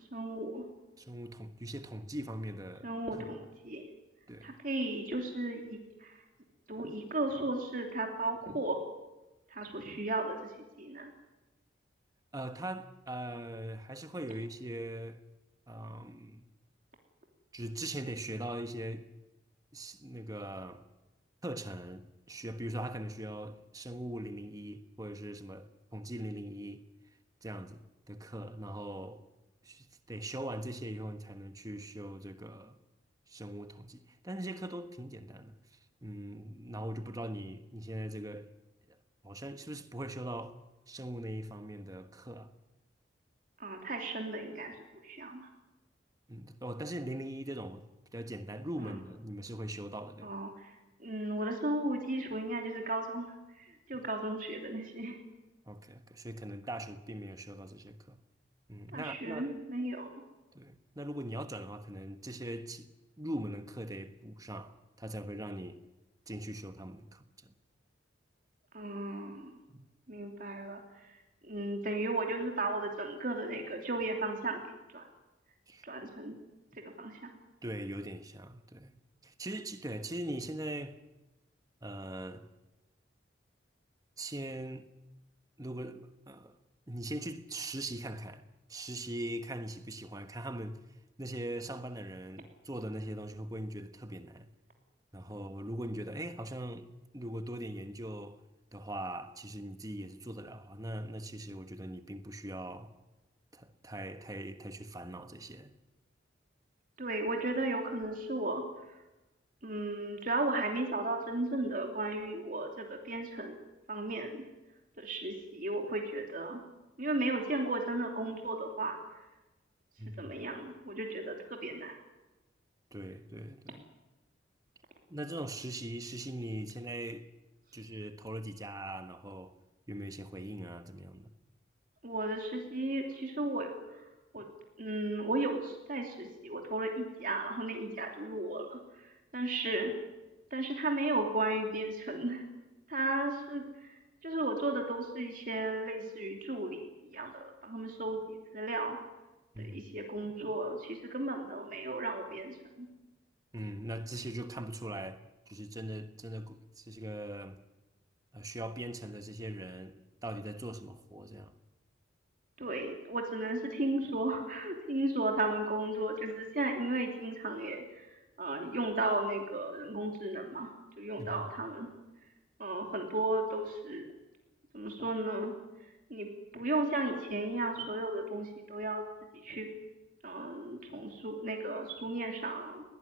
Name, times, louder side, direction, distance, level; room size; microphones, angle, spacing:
voice 1, 0.1-0.6 2.8-3.9 4.4-6.2 6.7-8.8 9.5-11.1 43.6-44.7 45.0-45.5 48.8-49.0 50.2-50.7 51.0-55.2 58.9-60.1 68.7-69.6 70.1-71.2 71.4-74.6 74.9-75.0 75.8-76.3 76.7-77.2 107.0-108.6 109.6-113.6 113.9-114.4 115.0-116.6 117.0-119.0 120.2-122.0 132.0-134.5 134.8-139.9 140.5-142.4 142.9-146.8 147.1-149.0 149.6-152.9 162.6-171.9 172.6-174.1 174.7-175.5 176.1-179.0 179.3-179.7 180.2-182.8, right 2 dB, 45° right, 2.9 m, -35 dB
voice 2, 1.0-2.9 4.3-4.6 12.3-15.2 15.7-16.5 17.5-19.1 19.7-20.8 21.4-26.8 27.4-29.2 29.6-32.8 33.3-38.5 38.9-39.0 39.2-40.6 40.9-42.5 46.3-50.4 53.9-54.1 55.7-58.2 58.7-59.5 60.5-62.9 63.2-65.8 66.3-67.5 69.7-69.9 75.7-75.8 77.6-78.9 79.2-81.0 81.8-82.5 84.2-84.9 85.6-86.6 86.9-88.4 88.7-90.8 91.2-94.5 95.1-98.4 98.7-102.9 103.5-105.7 120.0-120.3 122.9-123.8 125.1-127.3 127.7-129.5 129.9-131.3 149.5-149.8 153.5-157.6 158.3-161.5 171.2-171.4, right 1 dB, 20° right, 1.3 m, -41 dB
21.0 x 18.0 x 9.8 m
head